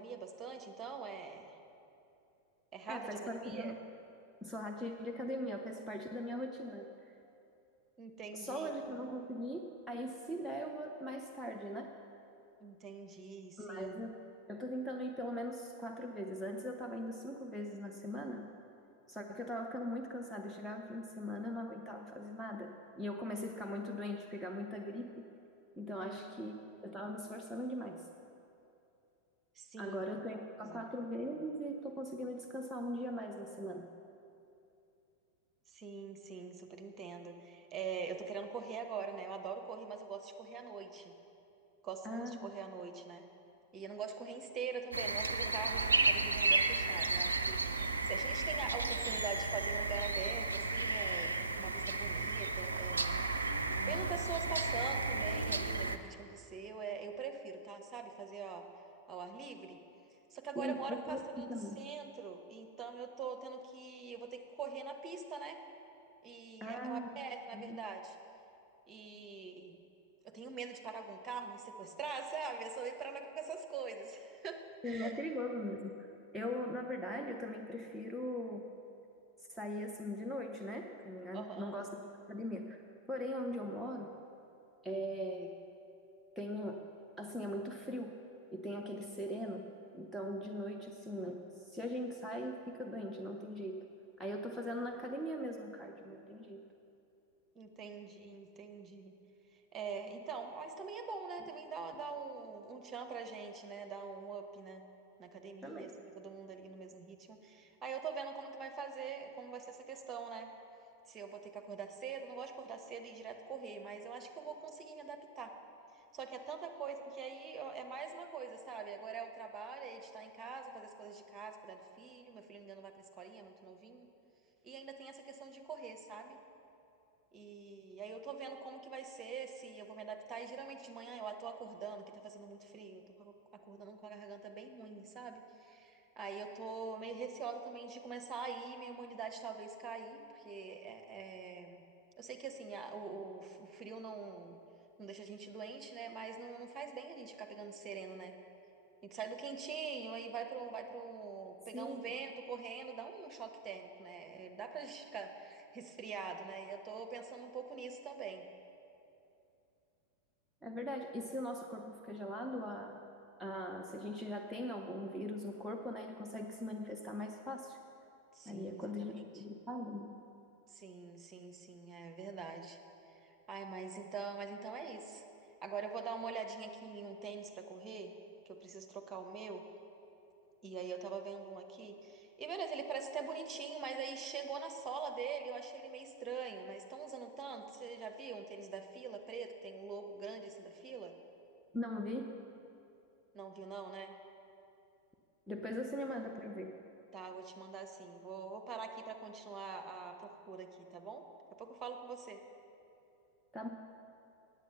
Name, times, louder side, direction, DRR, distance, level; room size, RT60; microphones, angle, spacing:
voice 1, 0.0-1.6 2.7-3.7 8.0-8.7 12.6-14.0 26.0-26.2 26.4-26.6 29.5-30.0 30.6-30.8 35.7-41.1 41.8-43.2 43.7-53.5 53.9-58.7 59.1-59.8 60.3-65.6 66.2-68.2 68.9-69.8 70.2-75.1 81.3-81.8 97.5-99.2 99.7-104.8 105.2-110.5 111.1-115.6 115.9-124.1 124.6-126.4 127.3-141.8 142.2-144.6 145.0-148.4 149.0-158.4 168.3-169.4 170.7-172.8 173.2-175.2 175.6-178.1 178.5-179.6 180.6-191.2 193.3-194.1 197.1-201.2 201.6-202.4, right 5 dB, 25° right, 5 dB, 1.0 m, -44 dB
voice 2, 2.9-3.8 4.4-6.9 8.3-11.9 13.6-14.2 14.5-18.5 19.1-25.3 25.8-26.6 26.8-28.1 29.8-33.9 42.0-42.5 60.6-61.8 66.6-67.1 67.5-67.8 74.8-78.7 79.5-82.0 82.3-82.8 83.1-84.1 84.8-85.5 86.4-86.9 87.2-88.2 88.5-89.6 89.9-93.8 94.2-96.6 105.6-105.9 151.7-152.0 160.6-163.0 163.4-167.8 168.5-170.1 191.7-192.4 195.5-196.8 203.5-203.7, equal, ahead, 0 dB, 0.7 m, -40 dB
sound 1, 44.9-56.0, right 3 dB, 75° right, 0.4 m, -33 dB
9.1 x 8.3 x 6.9 m, 2.7 s
figure-of-eight pair, 90°, 0 cm